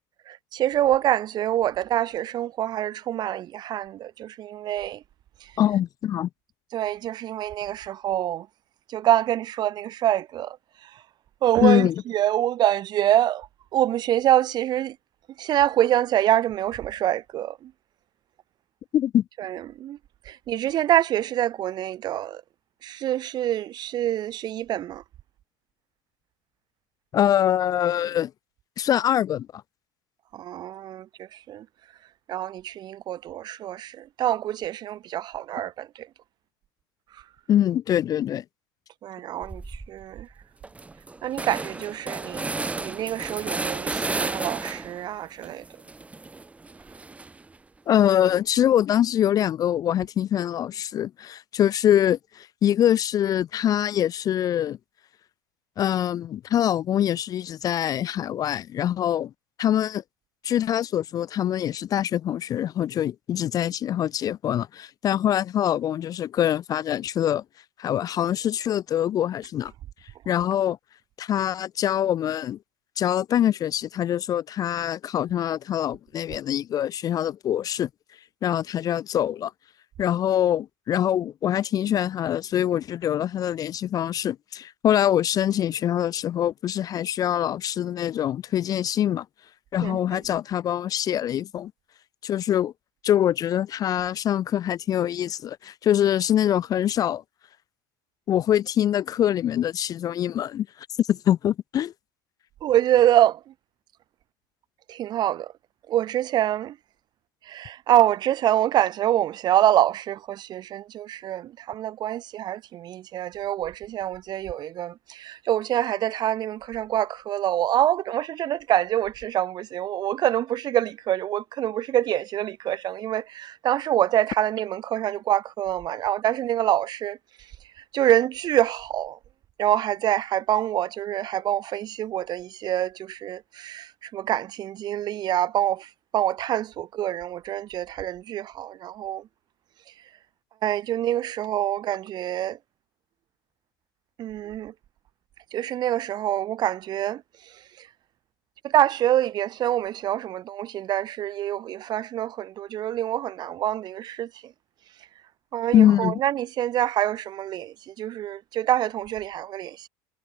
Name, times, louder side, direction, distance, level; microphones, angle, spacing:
voice 1, 0.3-5.0 5.4-5.5 6.7-8.5 8.9-10.6 10.8-11.0 11.4-15.0 15.4-17.7 19.4-20.0 20.3-22.4 22.8-25.0 30.3-31.7 32.3-36.1 39.0-40.3 41.2-42.5 42.8-45.6 89.8-90.2 102.6-103.5 104.9-105.5 105.9-106.8 107.4-127.2 127.8-129.2 129.6-139.3 140.6-142.6 144.2-144.7 145.5-147.9 148.6-154.5 155.5-159.9, right 12 dB, 40° right, 0.5 m, -25 dB
voice 2, 5.6-6.3 11.6-11.9 18.9-19.2 27.1-28.3 28.8-29.5 37.5-38.4 47.9-54.8 55.8-59.3 59.6-60.0 60.4-67.4 67.8-69.7 70.3-70.8 71.2-72.6 73.0-77.9 78.4-79.5 80.0-89.2 89.7-91.7 92.2-92.7 93.0-97.2 98.3-100.7 101.0-101.9 155.7-156.2, left 11 dB, 35° left, 0.3 m, -24 dB
sound 1, 39.4-39.9 40.3-40.4 40.6-45.1 45.4-47.6, right 3 dB, 10° right, 1.1 m, -33 dB
supercardioid pair, 105°, 11 cm